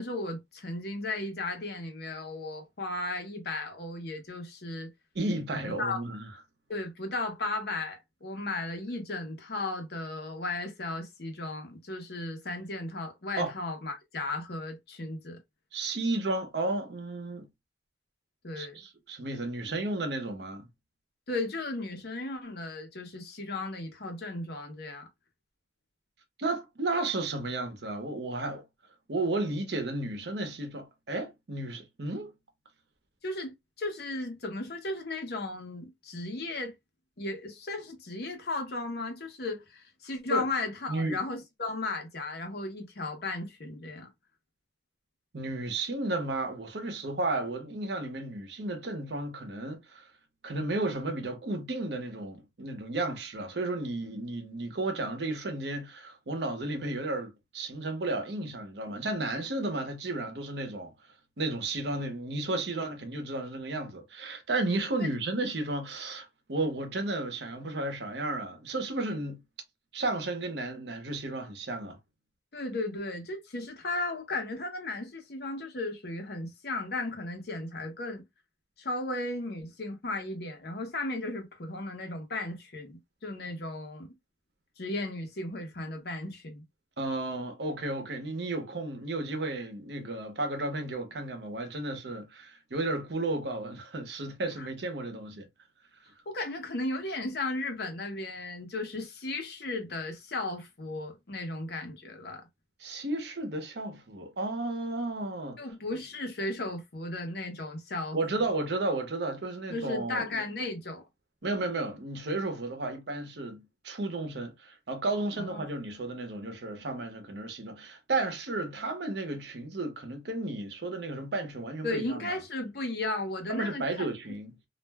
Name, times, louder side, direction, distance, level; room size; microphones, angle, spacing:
voice 1, 0.0-4.9 5.8-6.0 6.7-15.4 18.4-18.8 21.3-25.1 33.2-36.7 37.2-44.1 65.0-65.1 72.5-78.2 78.8-84.1 84.8-86.6 94.6-94.7 96.3-102.4 105.6-108.5 109.7-111.0 115.4-115.6 121.8-124.0, left 2 dB, 60° left, 0.9 m, -35 dB
voice 2, 5.1-6.3 13.4-13.5 15.7-17.5 18.6-20.7 26.4-28.6 29.1-32.3 40.3-40.4 40.9-41.2 45.3-50.1 50.4-60.9 61.4-69.4 69.9-72.0 87.0-95.5 102.8-105.6 108.1-110.3 111.4-122.4 123.5-124.6, right 2 dB, 70° right, 0.8 m, -33 dB
2.4 x 2.1 x 3.4 m
head